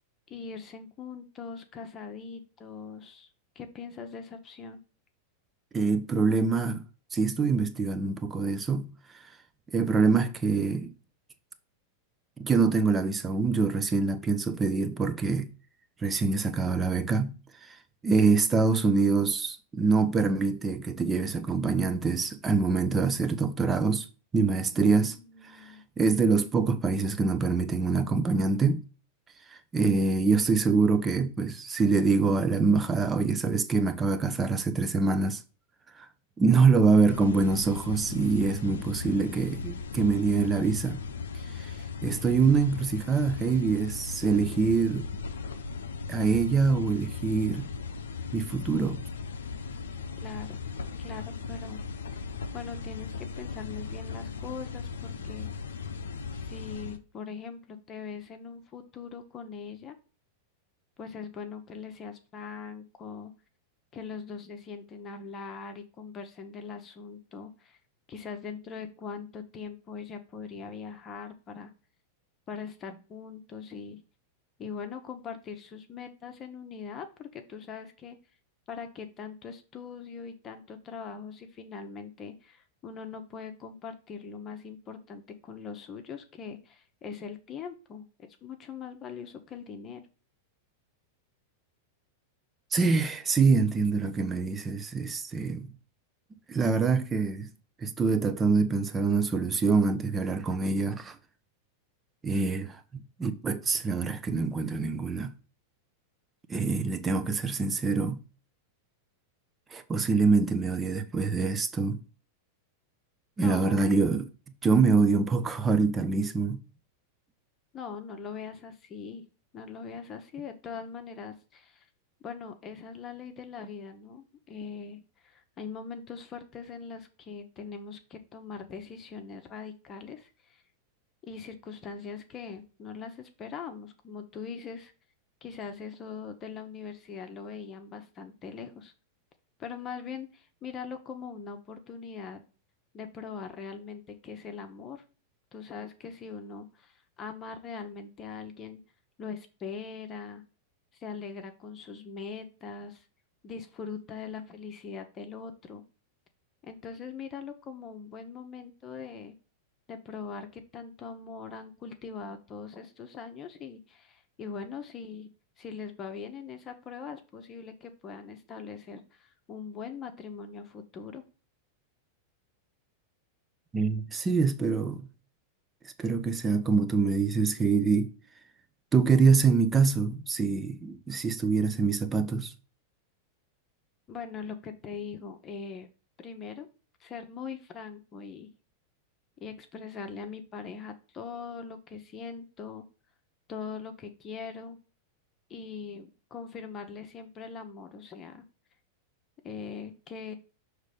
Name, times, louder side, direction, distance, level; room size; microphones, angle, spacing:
voice 1, 0.3-3.3 3.5-4.8 24.9-25.8 50.2-50.6 51.0-51.8 52.5-55.5 56.3-60.0 61.0-63.3 63.9-67.8 68.1-71.7 72.5-74.0 74.6-78.2 78.7-88.1 88.4-90.1 113.4-114.0 115.4-115.6 117.7-119.2 119.5-121.8 122.2-130.6 131.2-134.9 135.4-138.9 139.6-142.4 142.9-145.0 145.5-148.8 149.2-150.4 150.9-153.0 153.4-155.8 156.6-159.3 159.9-165.3 165.6-171.2 184.1-185.9 186.2-186.7 187.0-188.5 189.4-192.8 193.5-194.8 195.5-198.4 199.4-200.3, left 6 dB, 30° left, 1.0 m, -41 dB
voice 2, 5.7-6.8 7.1-8.9 9.7-10.9 12.4-15.5 16.0-17.3 17.6-17.7 18.0-24.1 24.3-25.2 25.6-25.7 26.0-28.8 29.7-35.4 36.0-36.1 36.4-41.0 41.6-41.7 42.0-45.1 46.1-47.7 48.3-49.0 92.7-95.7 96.5-97.5 97.8-101.2 102.2-102.8 103.2-105.3 106.5-108.2 109.7-112.0 113.4-114.3 114.6-116.6 173.7-175.1 176.0-178.1 178.9-182.5, right 4 dB, 20° right, 0.8 m, -25 dB
sound 1, 37.1-57.0, left 5 dB, 75° left, 0.6 m, -37 dB
6.3 x 3.3 x 4.9 m
figure-of-eight pair, 95°, 0 cm